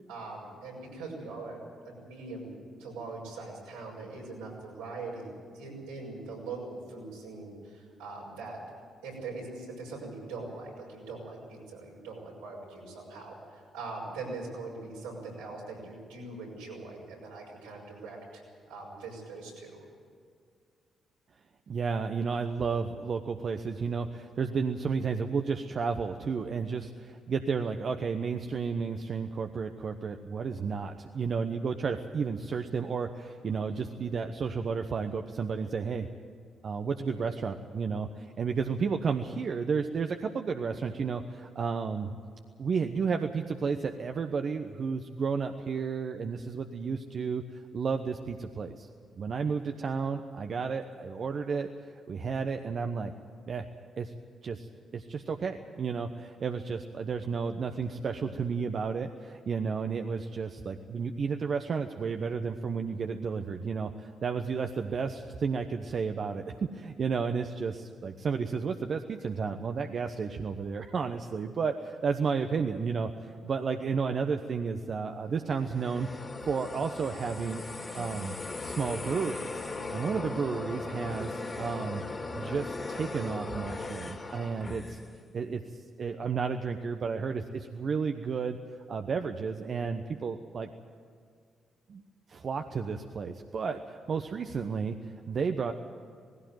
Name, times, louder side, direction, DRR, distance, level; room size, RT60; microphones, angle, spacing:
voice 1, 0.1-1.6 1.8-8.6 9.0-18.4 18.7-19.8, right 3 dB, 85° right, -4 dB, 6.0 m, -42 dB
voice 2, 21.7-36.1 36.6-42.2 42.6-48.9 49.2-51.7 52.1-53.1 53.5-53.6 54.0-54.1 54.4-66.5 66.7-76.1 76.4-77.6 77.9-78.4 78.6-79.6 79.9-82.0 82.3-85.0 85.3-88.6 88.9-90.7 91.9-92.0 92.3-95.7, right 5 dB, 55° right, 6 dB, 1.0 m, -32 dB
sound 1, 75.4-85.2, left 3 dB, 35° left, 2.8 m, -38 dB
18.5 x 16.5 x 9.4 m, 2.1 s
hypercardioid pair, 45°, 0 cm